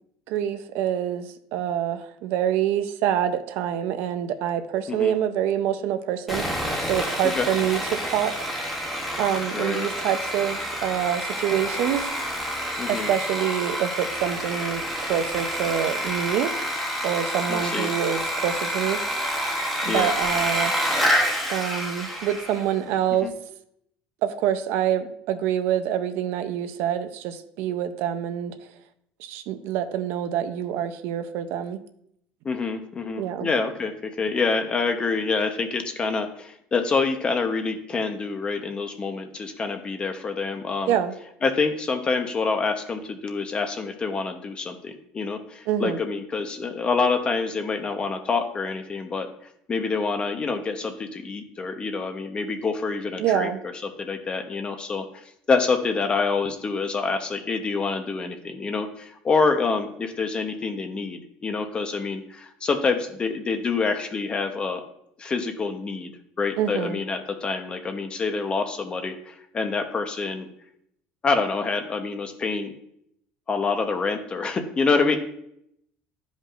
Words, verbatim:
Grief is a very sad time, and I personally Mhm. am a very emotional person, so it's hard Okay. for me to talk, um, in Right. these types of, uh, situations, Mhm. especially if it's something closer to me or I someone see. who is closer to me. Yeah. But, uh, um, with someone Mhm. else, of course, I agree with everything that you said, it's just be with them and sh let them know that you are here for them. Mhm, mhm. Yeah. Yeah, okay, okay, okay. Yeah, I agree. Yeah, I think it's kinda that's all you kinda really can do, right, in those moments is kinda be there for them. Um, Yeah. I think sometimes what I'll ask them to do is ask them if they wanna do something, you know? Like, I Mhm. mean, 'cause a a lot of times they might not wanna talk or anything, but maybe they wanna, you know, get something to eat or, you know, I mean, maybe go for even a drink Yeah. or something like that, you know? So that's something that I always do is I'll ask like, "Hey, do you wanna do anything?" You know? Or, um, if there's anything they need, you know? 'Cause I mean, sometimes they they do actually have a physical need, right? The I Mhm. mean, at the time, like, I mean, say they lost somebody and that person, I don't know, had I mean, was paying a lot of the rent or you know what I mean?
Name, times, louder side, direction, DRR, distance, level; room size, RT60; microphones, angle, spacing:
voice 1, 0.3-6.5 6.8-8.4 9.2-12.1 12.9-16.5 17.0-19.0 19.8-20.7 21.5-23.3 24.2-28.6 29.2-31.8 33.2-33.5 40.9-41.1 45.7-46.0 53.2-53.6 66.6-67.0, right 10 dB, 70° right, 9 dB, 0.6 m, -26 dB
Sawing, 6.3-22.7, equal, ahead, 1.4 m, -28 dB
voice 2, 9.5-9.9 12.8-13.1 17.5-17.9 19.9-20.1 23.2-23.3 32.4-41.0 41.4-49.3 49.7-64.8 65.2-70.5 71.2-72.7 73.5-75.2, left 4 dB, 25° left, 7 dB, 0.8 m, -27 dB
11.5 x 5.2 x 2.5 m, 0.73 s
cardioid pair, 135°, 4 cm